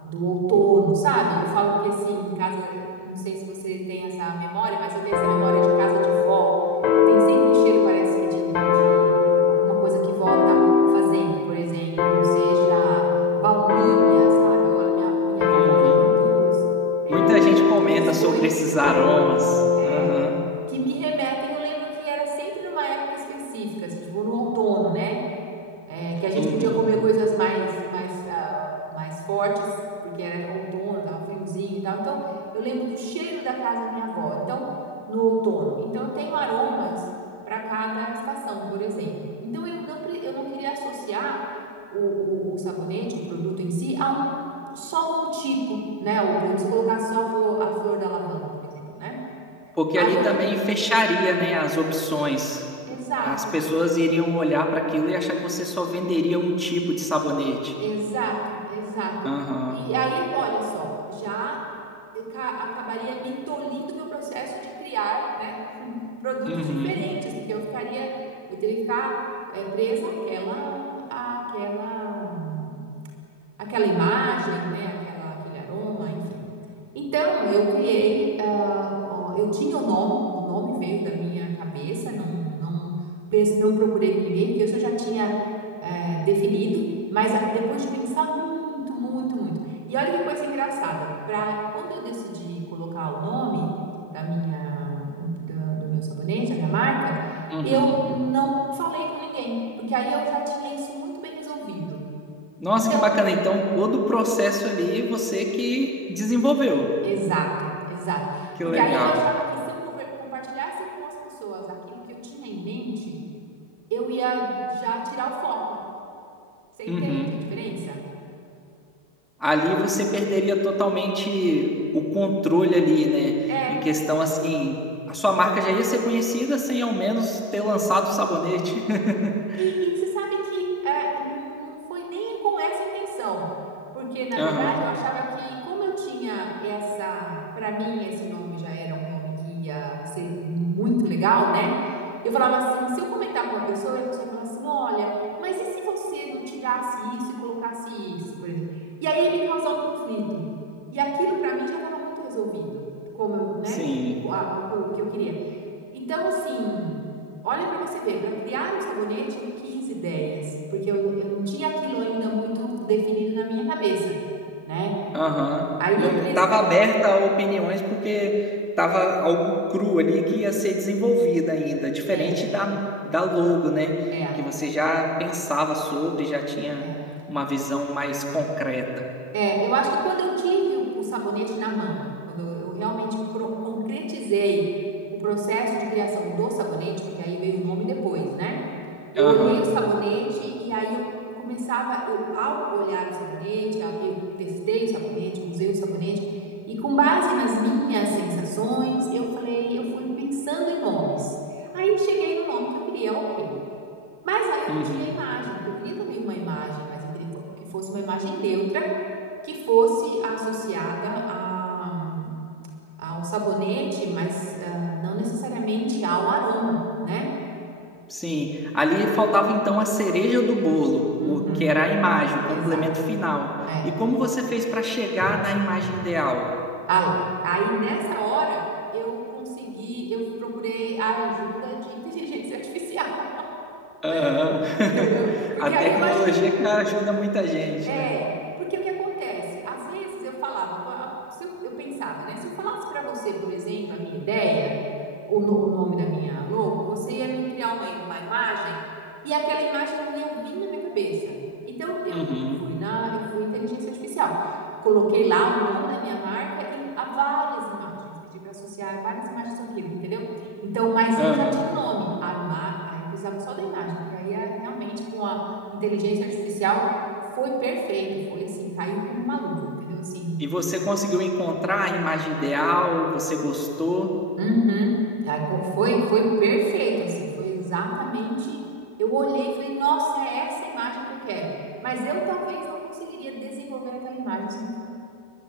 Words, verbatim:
do outono, sabe? Eu falo que assim, em casa, não sei se você tem essa memória, mas eu tenho essa memória de casa de vó. Tem sempre cheiro, parece que de, de alguma coisa que vó tá fazendo, por exemplo, seja baunilha, sabe? Agora minha, minha avó fazendo isso. Muita gente comenta sobre esses aromas. Uhum. Que me remetem, eu lembro que era sempre numa época específica, assim, tipo no outono, né? É, que a gente podia comer coisas mais, mais, uh, mais fortes, porque era outono, tava friozinho e tal. Então, eu lembro do cheiro da casa da minha avó. Então, no outono. Então, eu tenho aromas para cada estação, por exemplo. Então, eu não, eu não queria associar o, o, o sabonete, o produto em si, a um, só um tipo, né? Ou se colocar só a flor, a flor da lavanda, por exemplo, né? Porque ali Aí, também fecharia, né, as opções. Exato. As pessoas iriam olhar para aquilo e achar que você só venderia um tipo de sabonete. Exato, exato. Uhum. E aí, olha só, já acabaria me tolhindo no processo de criar, né, produtos uhum. diferentes, porque eu ficaria, eu teria que ficar é, presa àquela, àquela, àquela imagem, né, aquela, aquele aroma, enfim. Então, eu criei, uh, eu tinha o nome, o nome veio da minha cabeça, não não procurei com ninguém, porque eu já tinha é, definido, mas depois de pensar muito, muito, muito. E olha que coisa engraçada, pra, quando eu decidi colocar o nome da minha, da, do meu sabonete, da minha marca, uhum. eu não falei com ninguém, porque aí eu já tinha isso muito bem resolvido. Nossa, então, que bacana, então todo o processo ali você que desenvolveu. Exato, exato. Que porque legal. Aí eu achava que se eu compartilhasse com as pessoas aquilo que eu tinha em mente, eu ia já tirar o foco. Você entende uhum. a diferença? Ali você perderia totalmente o controle ali, né? É. Em questão assim, a sua marca já ia ser conhecida sem ao menos ter lançado o sabonete. E, e você sabe que é, não foi nem com essa intenção, porque na uhum. verdade eu achava que como eu tinha essa, pra mim esse nome já era um nome que ia ser muito legal, né? Eu falava assim, se eu comentar com uma pessoa, a pessoa falava assim, olha, mas e se você não tirasse isso e colocasse isso, por exemplo? E aí me causou um conflito. E aquilo pra mim já estava muito resolvido, como eu, né? Sim. O, o que eu queria. Então, assim, olha pra você ver, pra criar um sabonete eu quis ideias, porque eu, eu não tinha aquilo ainda muito definido na minha cabeça, né? Aham. Uhum. Estava aberta a opiniões, porque tava algo cru ali que ia ser desenvolvido ainda, diferente da, da logo, né? É. Que você já pensava sobre, já tinha uma visão mais concreta. É, eu acho que quando eu tive o sabonete na mão, quando eu realmente concretizei o processo de criação do sabonete, porque aí veio o nome depois, né? Eu uhum. olhei o sabonete e aí eu começava, eu, ao olhar o sabonete, eu testei o sabonete, usei o sabonete, e com base nas minhas sensações, eu falei, eu fui pensando em nomes. Aí cheguei no nome que eu queria, ok. Mas aí eu tinha a imagem, eu queria também uma imagem, mas eu queria que fosse uma imagem neutra, que fosse associada a, ao sabonete, mas uh, não necessariamente ao aroma, né? Sim, ali faltava então a cereja do bolo, uhum. que era a imagem, o complemento Exato. Final. É. E como você fez para chegar na imagem ideal? Ah, aí nessa hora eu consegui, eu procurei a ajuda de inteligência artificial. Uhum. A tecnologia imagine... que ajuda muita gente. É, né? Porque o que acontece? Às vezes eu falava, se eu, eu pensava, né? Se eu falasse para você, por exemplo, a minha ideia, o nome da minha logo, você ia me criar uma, uma imagem e aquela imagem ia vir na minha cabeça. Então eu uhum. fui na eu fui inteligência artificial. Coloquei lá o nome da minha marca e a várias imagens, pedi para associar várias imagens àquilo, entendeu? Então, mas eu já tinha o nome, a marca, aí eu precisava só da imagem, porque aí realmente com a inteligência artificial foi perfeito, foi assim, caiu como uma luva, entendeu? Assim. E você conseguiu encontrar a imagem ideal? Você gostou? Uhum. Foi, foi perfeito, assim, foi exatamente. Eu olhei e falei, nossa, é essa imagem que eu quero. Mas eu talvez não conseguiria desenvolver aquela imagem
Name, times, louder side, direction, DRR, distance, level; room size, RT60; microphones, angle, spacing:
voice 1, 0.0-6.5 7.1-9.1 9.5-10.6 10.9-13.0 13.4-16.5 17.0-17.4 17.9-18.4 19.8-20.1 20.7-25.2 25.9-29.7 30.0-32.2 32.5-34.7 35.1-37.0 37.5-41.4 41.9-44.3 44.7-49.2 50.0-50.5 52.9-53.5 57.8-59.1 59.7-61.6 62.1-65.5 65.8-68.1 68.5-69.1 69.5-72.8 73.6-76.4 76.9-82.9 83.3-85.3 85.8-86.8 87.1-89.5 89.9-93.7 94.1-102.0 102.7-103.1 107.0-113.2 113.9-115.6 116.8-118.0 123.5-123.8 129.6-133.4 133.9-141.9 142.2-145.1 145.4-148.6 149.0-150.4 150.9-152.8 153.1-153.8 154.2-155.3 155.9-157.1 157.4-160.4 160.7-164.1 164.7-164.9 165.8-166.7 172.1-172.4 174.1-174.4 176.8-177.0 179.3-184.6 185.2-188.6 189.1-191.0 191.4-196.2 196.7-201.3 201.6-203.5 204.2-207.3 207.7-208.9 209.4-212.3 213.0-217.3 221.2-221.7 222.5-222.8 223.7-223.9 225.2-225.3 225.8-226.0 226.9-228.6 228.9-232.6 232.9-233.2 234.1-234.4 234.8-235.3 235.6-236.4 237.9-238.3 238.6-241.1 241.4-244.7 245.3-248.8 249.2-251.4 251.7-252.3 252.6-260.2 260.6-265.4 265.8-266.8 267.4-270.4 274.4-274.9 275.2-278.6 279.0-281.5 281.8-284.8, right 4 dB, 55° right, 3 dB, 5.2 m, -26 dB
sound 1, 5.1-11.3 12.0-18.2 18.8-20.3, left 6 dB, 40° left, 5.4 m, -19 dB
voice 2, 15.5-16.0 17.1-20.4 26.4-26.8 49.8-52.6 52.9-57.7 59.2-59.8 66.5-67.0 97.5-98.0 102.6-106.9 108.6-109.2 116.9-117.4 119.4-124.8 125.1-129.6 134.4-134.9 153.8-154.1 165.1-165.7 166.0-168.5 168.8-176.9 177.3-179.1 189.2-189.6 204.7-205.1 218.1-223.5 223.8-226.5 234.0-235.1 235.6-238.1 252.1-252.6 261.2-261.7 270.4-274.1, equal, ahead, 0 dB, 3.8 m, -23 dB
23.0 x 23.0 x 9.8 m, 2.5 s
figure-of-eight pair, 90°, 0 cm